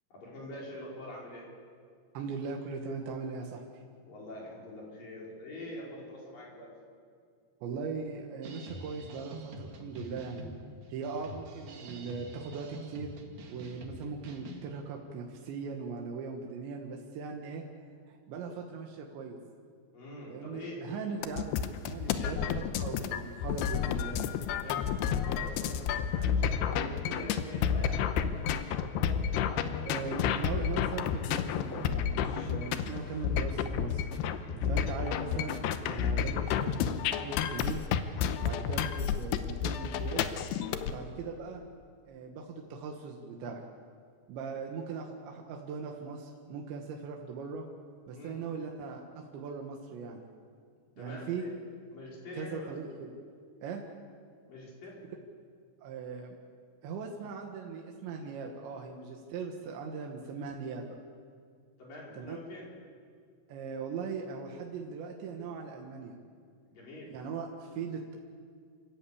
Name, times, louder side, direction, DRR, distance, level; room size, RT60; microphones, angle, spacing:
voice 1, 0.1-1.4 4.0-6.7 19.9-21.1 22.1-22.7 24.6-30.3 34.6-35.2 38.3-38.5 40.8-41.0 48.1-48.4 51.0-51.5 51.9-52.8 54.5-55.0 61.8-62.7 66.7-67.1, left 1 dB, 50° left, -3 dB, 6.6 m, -45 dB
voice 2, 2.2-3.8 7.6-10.6 10.9-13.1 13.5-17.6 18.1-19.4 20.3-21.6 21.9-22.4 22.7-24.3 29.9-34.0 34.5-35.6 35.8-36.9 37.2-37.8 38.4-40.3 40.9-41.6 42.1-43.7 44.3-47.7 48.1-50.3 51.0-51.5 52.3-53.1 53.6-53.8 55.8-56.4 56.8-61.0 62.2-62.4 63.5-66.1 67.1-68.2, right 5 dB, 80° right, 1 dB, 3.7 m, -39 dB
sound 1, 8.4-14.7, right 1 dB, 55° right, 3.5 m, -47 dB
sound 2, 21.2-40.9, left 8 dB, 75° left, 2.8 m, -31 dB
28.5 x 15.0 x 8.5 m, 2.1 s
omnidirectional pair, 5.1 m